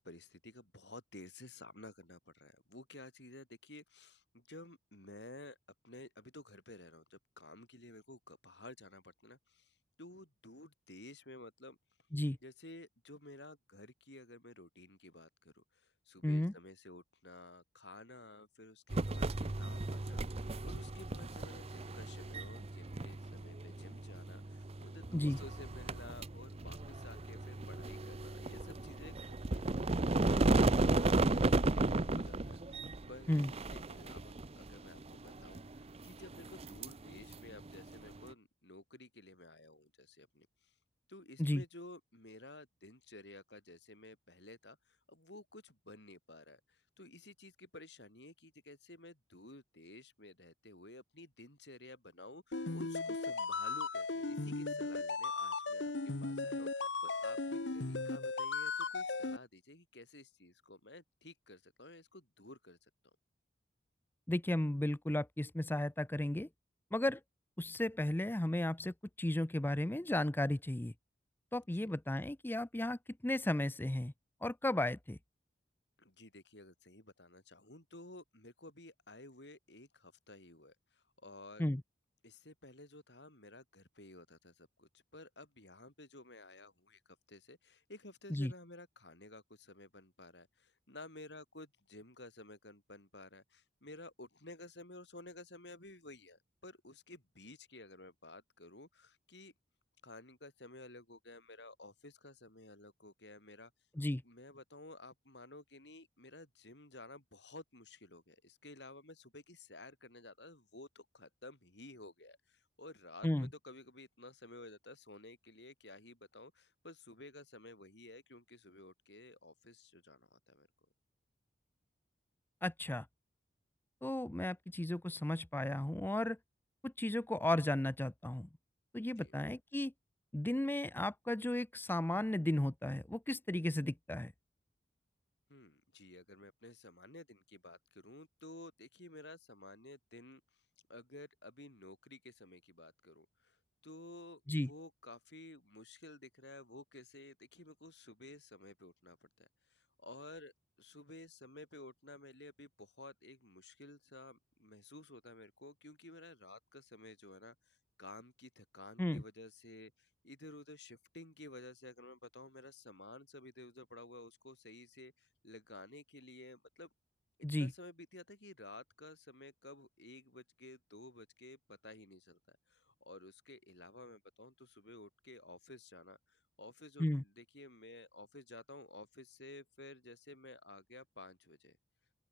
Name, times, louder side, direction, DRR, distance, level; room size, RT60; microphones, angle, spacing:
voice 1, 0.0-5.6 5.8-11.8 12.4-30.5 30.8-32.6 33.1-33.3 33.7-40.7 41.1-55.9 56.2-62.9 71.7-71.9 76.0-81.6 82.2-87.0 87.3-99.5 100.0-103.7 104.2-120.7 129.2-129.3 135.5-140.4 140.9-143.6 143.8-144.4 144.7-150.5 150.8-157.5 158.0-166.9 167.6-172.4 172.7-181.8, left 2 dB, 70° left, 6.5 m, -54 dB
voice 2, 16.2-16.5 25.1-25.4 33.3-33.5 41.4-41.6 64.3-66.5 66.9-67.2 67.6-70.9 71.5-74.1 74.4-75.2 81.6-81.8 88.3-88.5 104.0-104.2 113.2-113.5 122.6-123.1 124.0-126.4 126.8-128.5 128.9-129.9 130.3-134.3 144.5-144.7 159.0-159.2 167.4-167.7 177.0-177.2, left 1 dB, 10° left, 0.6 m, -34 dB
Security screening at Perth Airport, 18.9-38.3, right 2 dB, 35° right, 0.8 m, -35 dB
sound 1, 52.5-59.4, left 3 dB, 90° left, 1.4 m, -37 dB
open air
head